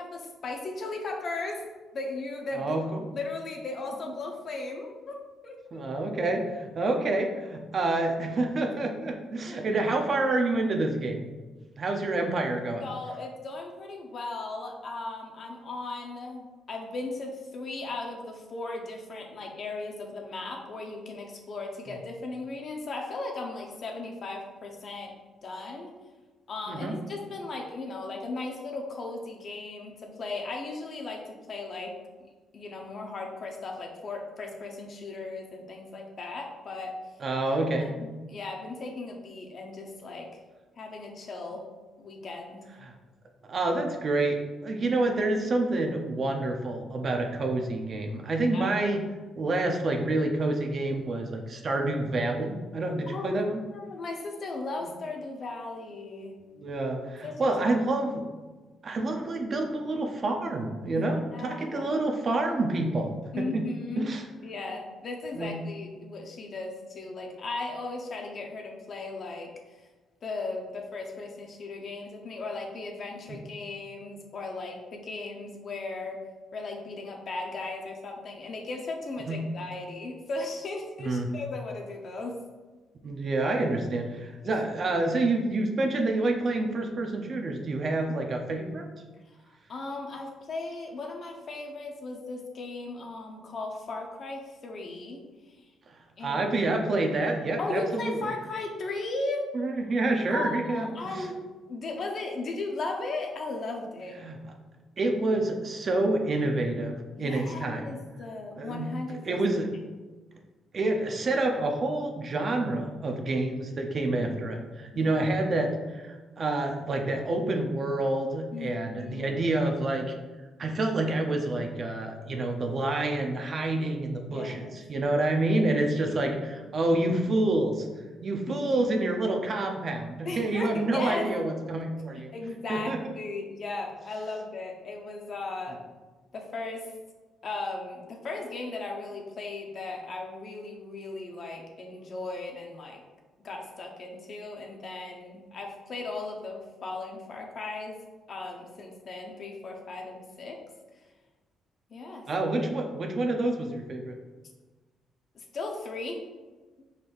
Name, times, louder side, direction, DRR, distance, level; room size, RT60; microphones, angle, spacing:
voice 1, 0.0-2.8 3.1-5.2 5.4-5.8 9.4-9.8 12.8-25.1 25.4-25.9 26.5-32.0 32.5-37.0 38.0-40.3 40.8-41.7 42.0-42.6 48.5-48.7 53.1-53.4 53.7-56.4 57.2-57.5 60.9-61.9 63.3-64.2 64.4-69.5 70.2-76.2 76.5-82.4 89.7-95.2 96.2-96.4 97.6-99.4 100.3-101.4 101.7-104.2 107.2-109.4 114.9-115.2 118.5-119.6 124.3-124.8 125.6-126.2 126.5-126.7 128.5-128.8 130.2-131.3 132.3-135.8 136.3-136.9 137.4-143.0 143.4-148.0 148.3-150.6 151.9-152.3 155.3-156.2, left 3 dB, 50° left, 2 dB, 0.8 m, -37 dB
voice 2, 2.6-3.0 5.7-11.3 11.8-12.8 26.7-26.9 37.2-37.9 42.8-42.9 43.4-49.0 49.4-53.6 56.6-58.2 58.8-63.7 64.0-64.3 65.3-65.6 73.3-73.4 79.3-79.4 81.0-81.3 83.0-88.9 96.2-98.3 99.5-101.3 104.2-104.4 105.0-107.9 108.6-108.9 109.2-109.7 110.7-120.1 120.6-127.9 128.2-132.3 132.7-133.1 152.3-154.2, right 2 dB, 45° right, 3 dB, 0.7 m, -28 dB
5.2 x 4.0 x 2.6 m, 1.3 s
cardioid pair, 90°, 0 cm